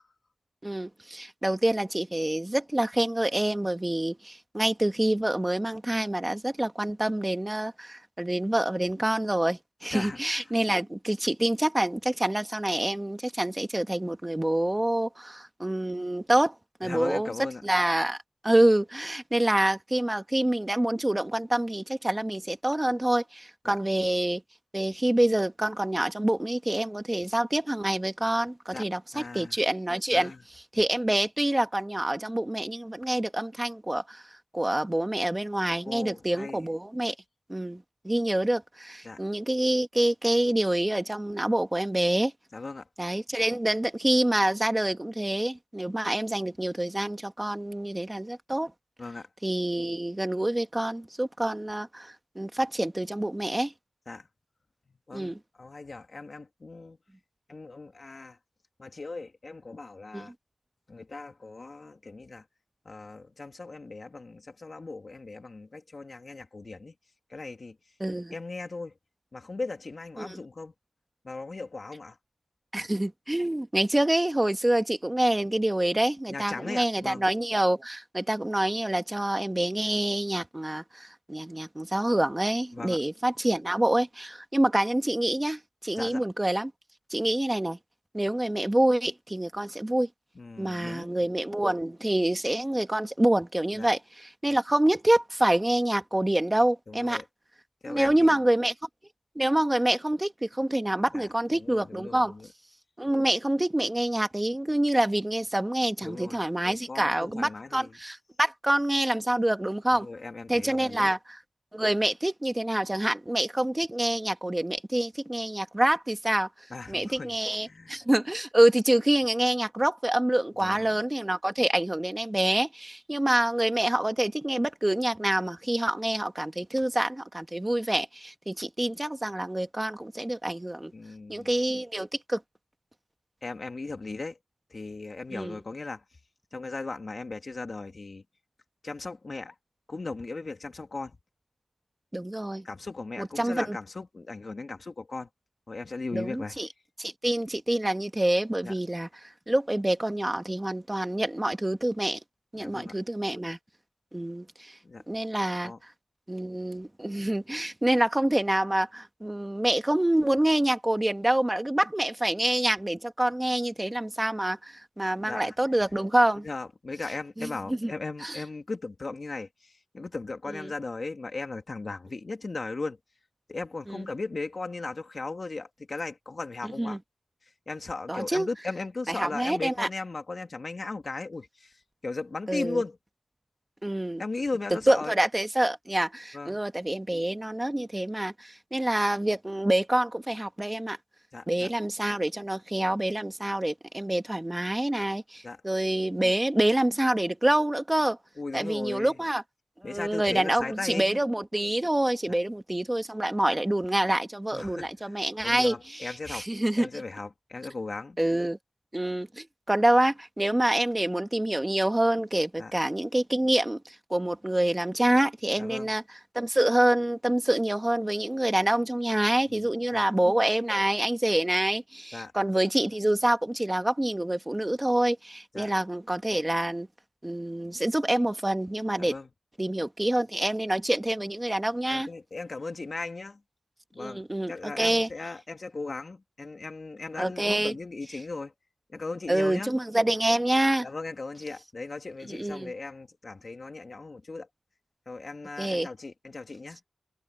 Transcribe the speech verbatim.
Ừm, đầu tiên là chị phải rất là khen ngợi em, bởi vì ngay từ khi vợ mới mang thai mà đã rất là quan tâm đến, ơ, đến vợ và đến con rồi. Dạ. Nên là thì chị tin chắc là chắc chắn là sau này em chắc chắn sẽ trở thành một người bố, ừm, tốt, người Dạ vâng, em bố cảm rất ơn ạ. là ừ, nên là khi mà khi mình đã muốn chủ động quan tâm thì chắc chắn là mình sẽ tốt hơn thôi. Dạ, Còn về về khi bây giờ con còn nhỏ trong bụng ấy, thì em có thể giao tiếp hàng ngày với con, có dạ. thể đọc sách, kể À, chuyện, nói chuyện. à, Thì em bé tuy là còn nhỏ ở trong bụng mẹ nhưng vẫn nghe được âm thanh của của bố mẹ ở bên ngoài, nghe được ồ, tiếng của hay. bố mẹ, ừm, ghi nhớ được Dạ, những cái cái cái điều ấy ở trong não bộ của em bé. dạ vâng ạ. Đấy, cho đến đến tận khi mà ra đời cũng thế, nếu mà em dành được nhiều thời gian cho con như thế là rất tốt, Vâng ạ. thì gần gũi với con, giúp con, ơ, ừm, phát triển từ trong bụng mẹ ấy. Dạ, vâng. Ừm, Ờ, hay nhỉ? Em em cũng em em à, mà chị ơi, em có bảo là ừm, người ta có, kiểu như là, ờ, chăm sóc em bé bằng chăm sóc não bộ của em bé bằng cách cho nhạc nghe nhạc cổ điển ấy. Cái này thì ừ, em nghe thôi, mà không biết là chị Mai Anh có áp ừm. dụng không? Và nó có hiệu quả không ạ? Ngày trước ấy, hồi xưa chị cũng nghe đến cái điều ấy đấy, người Nhạc ta trắng cũng ấy ạ? nghe người ta Vâng, nói nhiều, người ta cũng nói nhiều là cho em bé nghe nhạc, à, nhạc nhạc giao hưởng ấy, vâng ạ. để phát triển não bộ ấy. Nhưng mà cá nhân chị nghĩ nhá, chị Dạ, nghĩ dạ. buồn cười lắm. Chị nghĩ như này này, nếu người mẹ vui ấy, thì người con sẽ vui, Ừm, mà đúng. người mẹ buồn thì sẽ người con sẽ buồn, kiểu như Dạ, vậy. Nên là không nhất thiết phải nghe nhạc cổ điển đâu, đúng em ạ. rồi. Theo Nếu em như thì mà người mẹ không thích nếu mà người mẹ không thích thì không thể nào bắt người dạ, con thích đúng rồi, được, đúng đúng rồi, không? đúng rồi. Ừm, mẹ không thích mẹ nghe nhạc ấy cứ như là vịt nghe sấm, nghe chẳng Đúng thấy rồi, thoải mái gì con cả, không thoải bắt mái con thì bắt con nghe làm sao được, đúng đúng không? rồi, em em Thế thấy cho hợp nên lý ạ. là người mẹ thích như thế nào chẳng hạn, mẹ không thích nghe nhạc cổ điển, mẹ thi thích nghe nhạc Rap thì sao? À, Mẹ thích rồi, nghe ừ, thì trừ khi nghe nghe nhạc Rock với âm lượng quá vâng, lớn thì nó có thể ảnh hưởng đến em bé. Nhưng mà người mẹ họ có thể thích nghe bất cứ nhạc nào mà khi họ nghe họ cảm thấy thư giãn, họ cảm thấy vui vẻ, thì chị tin chắc rằng là người con cũng sẽ được ảnh hưởng những ừm, cái điều tích cực. em em nghĩ hợp lý đấy. Thì em hiểu rồi, Ừm, có nghĩa là trong cái giai đoạn mà em bé chưa ra đời thì chăm sóc mẹ cũng đồng nghĩa với việc chăm sóc con. đúng rồi, Cảm xúc của mẹ một cũng sẽ trăm là phần cảm xúc ảnh hưởng đến cảm xúc của con. Rồi em sẽ lưu ý việc đúng, này. chị chị tin chị tin là như thế, bởi Dạ, vì là lúc em bé còn nhỏ thì hoàn toàn nhận mọi thứ từ mẹ, dạ nhận vâng mọi ạ. thứ từ mẹ mà. Ừm, Dạ, nên là, có ừm, nên là không thể nào mà, ừm, mẹ không muốn nghe nhạc cổ điển đâu mà cứ bắt mẹ phải nghe nhạc để cho con nghe, như thế làm sao mà mà mang dạ. lại tốt được, đúng Bây không? giờ mấy cả em em bảo em em em cứ tưởng tượng như này, em cứ tưởng tượng con em Ừm, ra đời ấy, mà em là thằng bảng vị nhất trên đời luôn, thì em còn không ừm, cả biết bế con như nào cho khéo cơ chị ạ. Thì cái này có cần phải học không ạ? ừm, Em sợ, có kiểu, em chứ, cứ em em cứ phải sợ học là em hết bế em ạ. con em mà con em chả may ngã một cái, ôi, kiểu, giật bắn tim Ừ. luôn. Ừm, Em nghĩ thôi mà em đã tưởng sợ tượng thôi ấy. đã thấy sợ nhỉ? Đúng Vâng, rồi, tại vì em bé non nớt như thế mà, nên là việc bế con cũng phải học đấy em ạ. dạ, Bế dạ, làm sao để cho nó khéo, bế làm sao để em bé thoải mái này, dạ. rồi bế bế làm sao để được lâu nữa cơ. Ôi, Tại đúng vì nhiều lúc rồi, á, bế sai tư người thế đàn là sái ông tay chỉ ấy. bế được một tí thôi, chỉ Dạ, bế được một tí thôi xong lại mỏi lại đùn ngà lại cho vợ, đùn lại cho mẹ không ngay. được, em sẽ học, em sẽ phải học, em sẽ cố gắng. Ừ, ừm. Còn đâu á, nếu mà em để muốn tìm hiểu nhiều hơn, kể về Dạ, cả những cái kinh nghiệm của một người làm cha ấy, thì dạ em nên, vâng, a, tâm sự hơn tâm sự nhiều hơn với những người đàn ông trong nhà ấy, thí dụ ừm, như dạ, là bố của em này, anh rể này. dạ, Còn với chị thì dù sao cũng chỉ là góc nhìn của người phụ nữ thôi, nên dạ, là có thể là, ừm, sẽ giúp em một phần, nhưng mà dạ để vâng. tìm hiểu kỹ hơn thì em nên nói chuyện thêm với những người đàn ông OK, nhá. thế em cảm ơn chị Mai Anh nhá. Vâng, Ừm, ừm, chắc ô là em kê, sẽ em sẽ cố gắng, em em em đã ô kê. nốt được những ý chính rồi. Em cảm ơn chị nhiều Ừ, nhá. chúc mừng gia đình em nhá. Dạ vâng, em cảm ơn chị ạ. Đấy, nói chuyện với Ừm, chị xong ừm, thì em cảm thấy nó nhẹ nhõm hơn một chút ạ. Rồi em, ô a, kê. em chào chị, em chào chị nhá.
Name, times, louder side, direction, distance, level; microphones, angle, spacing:
voice 1, 0.6-17.3 17.6-18.2 18.4-24.4 24.7-37.1 37.5-42.3 43.0-48.7 49.4-53.7 55.1-55.4 60.1-60.3 68.0-68.3 70.2-70.4 72.7-86.7 87.1-87.8 88.1-90.1 90.6-97.2 97.8-98.7 99.3-102.3 103.0-110.1 110.5-111.4 111.7-130.9 131.3-132.4 135.3-135.6 142.1-142.7 143.2-143.8 146.1-146.7 147.0-152.2 152.5-153.6 154.1-154.8 155.1-155.7 156.3-166.5 167.4-167.9 168.2-168.4 170.5-170.7 173.9-174.1 176.6-177.0 178.1-178.5 179.1-179.9 182.5-182.8 183.8-184.2 184.9-191.0 191.5-198.2 198.5-199.4 199.8-205.7 206.0-206.9 208.2-208.6 208.9-226.9 227.2-229.1 229.6-232.1 234.0-235.1 237.2-237.7 239.3-240.9 242.3-242.7 245.6-245.9, right 1 dB, 20° right, 1.8 m, -27 dB
voice 2, 9.9-10.2 16.8-17.6 23.6-23.8 28.7-28.8 29.1-29.6 30.1-30.4 35.8-36.6 39.0-39.2 42.5-42.9 49.0-49.3 54.1-54.3 54.9-55.3 55.6-57.0 57.5-58.4 58.8-60.3 60.9-62.4 62.9-66.9 67.3-67.8 68.3-68.9 69.3-70.7 71.2-72.2 76.3-77.3 82.7-83.0 86.0-86.2 90.4-91.2 93.8-93.9 96.9-97.2 97.8-98.4 101.1-102.5 106.0-107.9 109.9-111.1 116.7-117.3 117.6-118.0 120.6-121.0 130.9-131.5 133.4-134.4 134.7-136.0 136.5-138.2 138.8-139.5 139.9-141.2 142.6-145.3 145.7-146.6 148.6-148.7 152.6-153.0 154.8-155.0 155.6-155.8 165.2-165.5 166.4-173.0 173.5-177.0 177.7-183.0 184.2-185.1 186.3-186.6 191.3-191.7 195.4-195.6 198.4-199.2 199.8-201.2 204.5-204.9 205.4-206.5 206.8-208.2 212.6-212.7 215.6-215.9 219.5-220.1 222.1-222.3 225.5-225.7 229.0-229.3 231.9-233.4 233.9-238.5 238.9-239.7 240.8-244.5 245.1-246.8, left 3 dB, 60° left, 2.4 m, -37 dB
wide cardioid pair, 70°, 0 cm